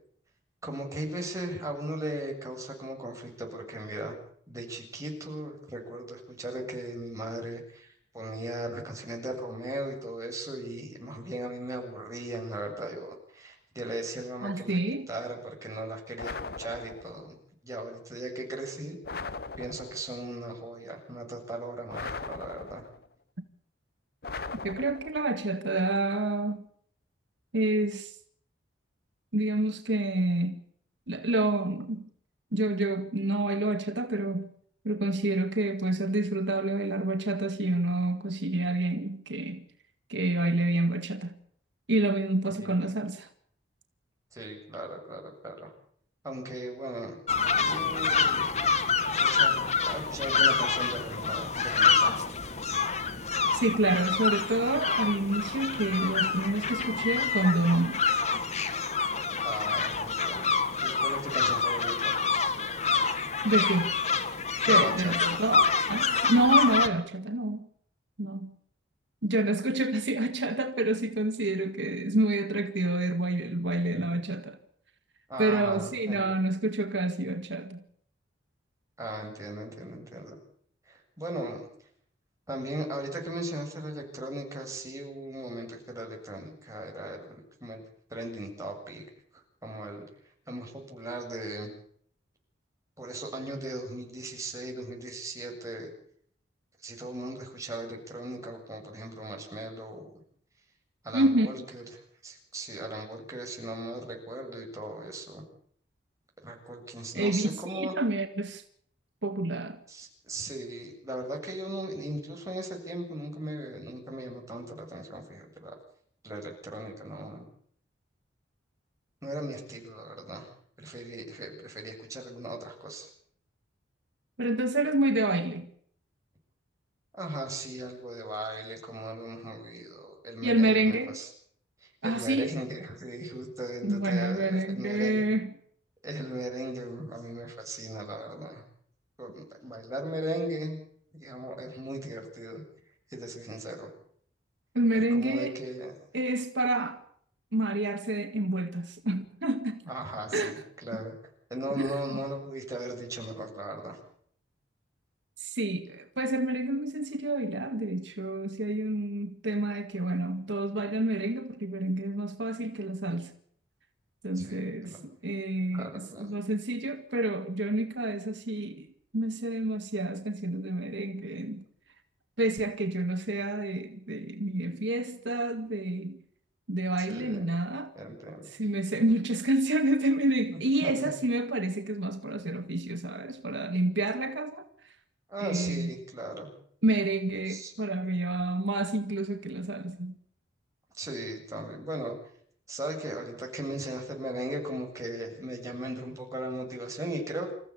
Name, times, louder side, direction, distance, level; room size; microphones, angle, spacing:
voice 1, 0.6-4.2 4.5-14.8 15.1-17.4 17.6-19.0 19.6-22.8 42.6-42.8 44.3-45.7 46.2-47.2 47.5-48.5 49.0-52.3 59.4-60.5 60.8-62.2 64.7-65.1 75.3-76.2 79.0-80.3 80.9-81.6 82.5-87.8 88.1-89.0 89.6-90.0 90.5-91.7 93.0-95.9 96.8-100.1 101.0-101.8 102.2-105.4 106.4-108.0 109.9-115.7 116.2-117.5 119.2-120.5 120.8-123.1 127.2-131.3 131.8-135.2 136.0-138.6 139.2-140.8 141.1-142.6 143.1-143.9 144.9-145.9 149.9-151.1 151.5-154.0 164.3-165.0 165.7-166.3 177.1-177.5 178.0-178.5 180.8-181.1 185.3-186.5 187.5-187.9 191.0-192.1 192.7-197.5, right 1 dB, 15° right, 7.5 m, -38 dB
voice 2, 14.4-15.1 24.5-26.6 27.5-28.1 29.3-30.6 31.1-32.1 32.5-34.5 34.8-39.6 40.1-41.3 41.9-43.3 53.5-58.0 63.4-64.0 64.7-67.7 68.2-68.6 69.2-74.6 75.4-77.8 101.1-101.7 107.1-108.6 109.2-109.8 124.4-125.7 130.4-131.2 132.0-132.5 133.8-135.5 144.7-145.6 146.1-147.0 147.5-149.8 150.3-150.6 151.8-152.0 155.4-163.3 164.2-168.9 169.1-171.6 172.4-176.2 176.7-177.9 178.6-184.6 185.4-185.9 186.8-190.2, right 2 dB, 80° right, 2.0 m, -28 dB
sound 1, 16.2-17.3 19.0-20.2 21.9-23.1 24.2-25.4, left 4 dB, 55° left, 0.9 m, -39 dB
sound 2, 47.3-66.9, left 5 dB, 35° left, 1.7 m, -27 dB
27.5 x 15.0 x 8.7 m
head